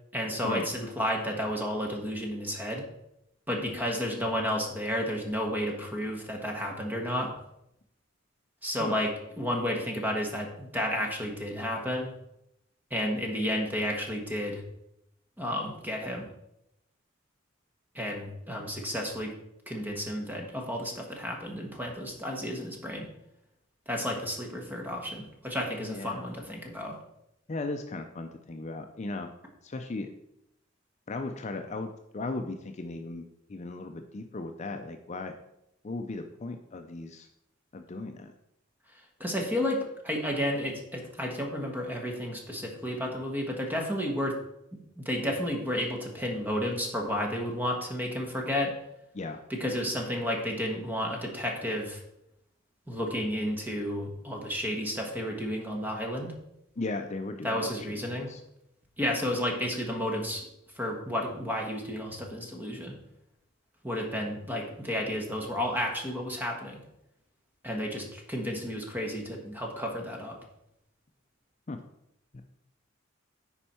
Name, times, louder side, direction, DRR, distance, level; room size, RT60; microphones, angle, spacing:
voice 1, 0.1-2.8 3.5-7.3 8.6-12.1 12.9-14.6 15.4-16.3 17.9-19.3 19.7-23.1 23.9-27.0 39.2-44.4 44.7-48.7 49.5-52.0 52.9-56.3 57.4-58.3 59.0-60.5 60.8-62.9 63.8-66.8 67.6-70.4, equal, 10° right, 1 dB, 1.3 m, -32 dB
voice 2, 25.8-26.3 27.5-29.3 29.6-30.1 31.1-35.3 35.8-37.3 37.7-38.3 49.1-49.4 56.8-57.7 58.1-58.4 71.7-71.8 72.3-72.4, left 2 dB, 35° left, 6 dB, 0.5 m, -37 dB
9.9 x 4.5 x 4.3 m, 0.82 s
head